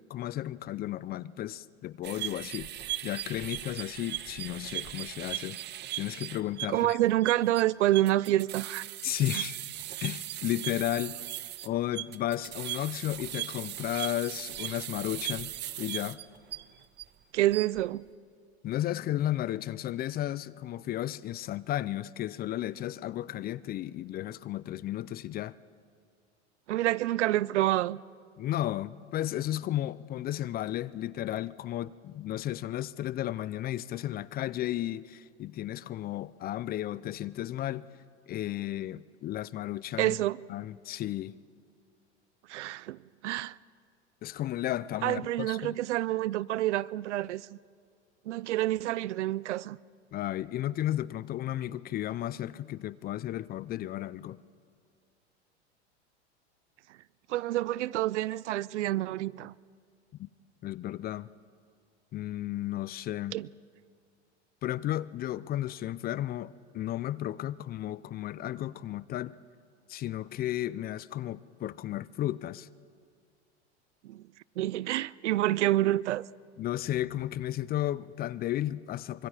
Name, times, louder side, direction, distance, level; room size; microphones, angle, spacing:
voice 1, 0.1-7.0 9.0-9.6 10.0-11.2 11.6-15.5 15.8-16.2 18.6-25.5 28.4-37.9 38.3-40.2 40.5-41.4 44.2-45.8 50.1-54.4 60.2-60.3 60.6-61.3 62.1-63.4 64.6-69.3 69.9-72.7 76.6-79.3, left 13 dB, 30° left, 0.5 m, -33 dB
sound 1, 2.0-17.0 17.4-17.8, right 14 dB, 30° right, 0.7 m, -38 dB
voice 2, 6.7-8.8 17.3-18.1 26.7-28.0 40.0-40.4 42.5-43.6 45.0-47.6 48.3-49.8 57.3-59.5 63.3-63.5 74.0-74.2 74.6-76.2, right 15 dB, 85° right, 0.6 m, -28 dB
25.0 x 24.0 x 4.9 m
hypercardioid pair, 105°, 34 cm